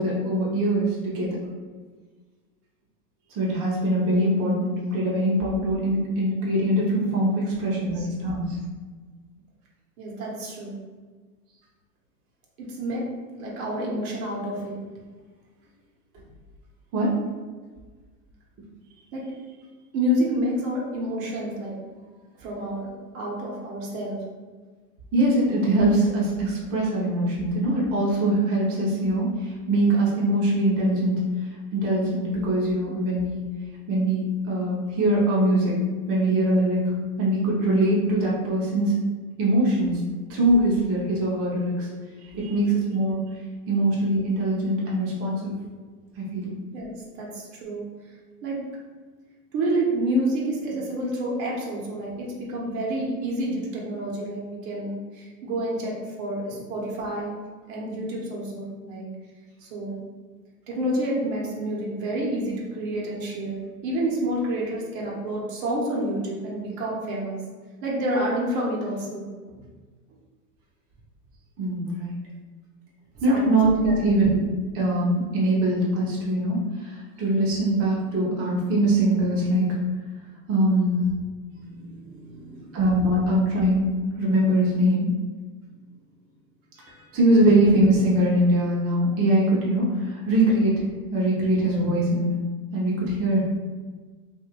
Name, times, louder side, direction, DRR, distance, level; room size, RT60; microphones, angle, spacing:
voice 1, 0.0-1.4 3.4-8.6 16.9-17.2 25.1-31.3 31.7-33.4 33.9-35.8 36.1-36.9 37.2-38.9 39.4-40.0 40.3-41.9 42.3-43.2 43.7-45.5 46.2-46.6 71.6-72.1 73.2-79.8 80.5-81.0 82.7-85.1 87.1-90.8 91.1-92.4 92.7-93.4, right 1 dB, 30° right, -5 dB, 0.7 m, -22 dB
voice 2, 7.5-8.1 10.0-10.8 12.6-13.1 13.4-14.8 19.1-19.2 19.9-21.7 22.4-22.9 23.1-24.2 42.2-42.5 46.7-47.9 48.4-48.6 49.5-57.4 57.7-59.0 59.6-60.0 60.7-67.4 67.8-69.5 73.3-73.5 81.5-82.8 86.8-87.0, right 1 dB, 65° right, -3 dB, 1.0 m, -29 dB
2.7 x 2.6 x 2.9 m, 1.4 s
supercardioid pair, 120°, 46 cm